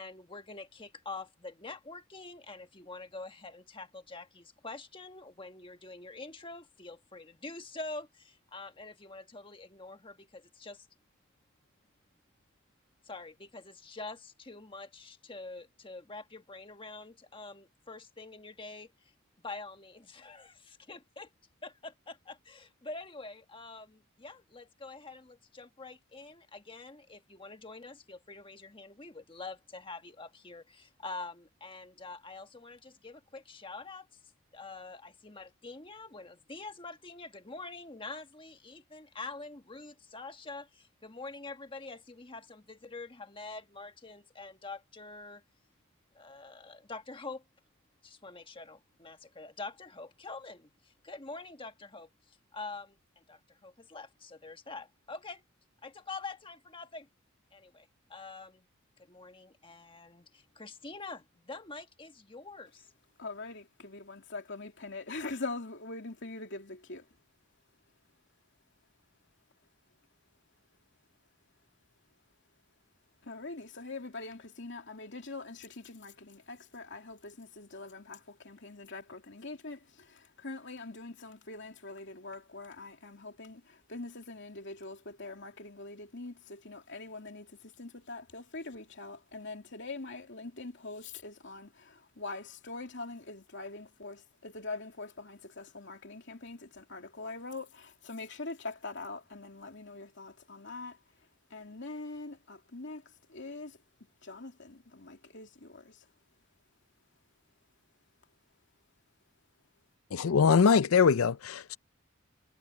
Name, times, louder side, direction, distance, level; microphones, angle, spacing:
voice 1, 0.0-10.9 13.0-19.1 19.4-21.3 21.6-34.1 34.5-45.4 46.1-47.4 48.0-55.4 55.8-57.1 57.5-58.7 59.0-62.9, left 3 dB, 25° left, 1.4 m, -46 dB
voice 2, 63.2-67.0 73.2-101.0 101.5-103.0 103.3-103.8 104.2-106.0, left 3 dB, 60° left, 2.9 m, -43 dB
voice 3, 110.1-111.8, left 6 dB, 80° left, 0.5 m, -23 dB
head